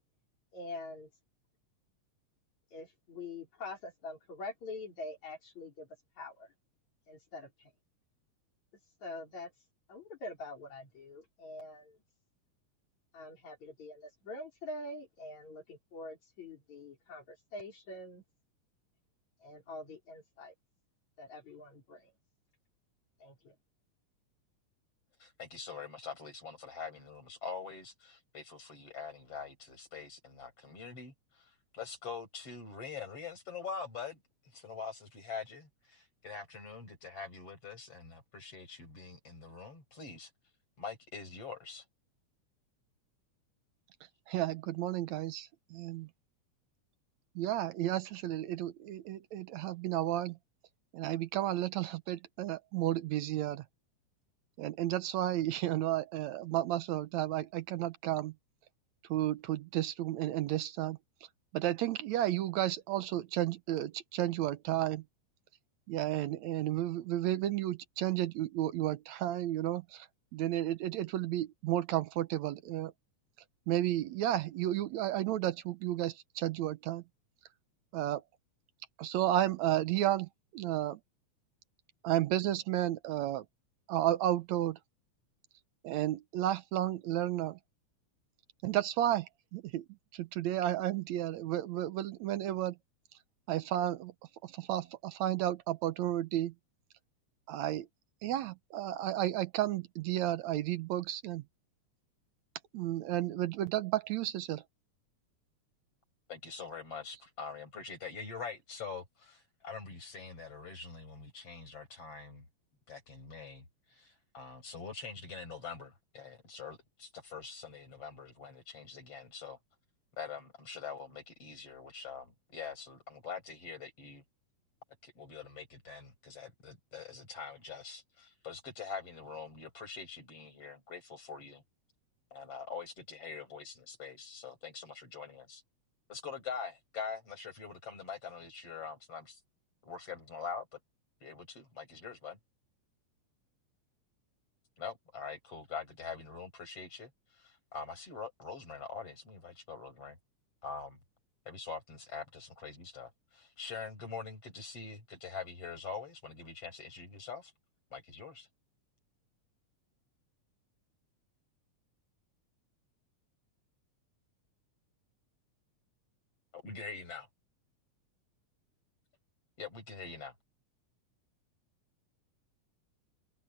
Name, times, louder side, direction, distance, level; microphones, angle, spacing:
voice 1, 0.5-1.1 2.7-5.9 6.2-6.5 7.1-7.7 9.0-9.5 9.9-12.0 13.1-18.2 19.4-20.5 21.2-22.1 23.2-23.5, left 2 dB, 70° left, 6.1 m, -45 dB
voice 2, 25.2-34.2 34.5-40.3 40.8-41.8 106.3-112.4 112.9-113.6 113.9-119.6 120.2-124.2 125.0-131.6 132.3-135.6 136.1-139.4 139.8-140.7 141.2-142.4 144.8-150.2 150.6-151.0 151.5-157.5 157.9-158.5 166.5-167.3 169.6-170.3, left 5 dB, 50° left, 6.8 m, -44 dB
voice 3, 44.3-46.1 47.4-50.4 50.9-53.7 54.6-58.3 59.1-61.0 61.5-65.0 65.9-70.1 70.3-72.9 73.7-77.0 77.9-78.2 79.0-81.0 82.0-83.5 83.9-84.8 85.8-87.6 88.6-89.9 90.1-92.8 93.5-94.1 94.4-96.5 97.5-97.9 98.2-101.4 102.7-104.6, right 13 dB, 75° right, 2.0 m, -32 dB
omnidirectional pair, 3.4 m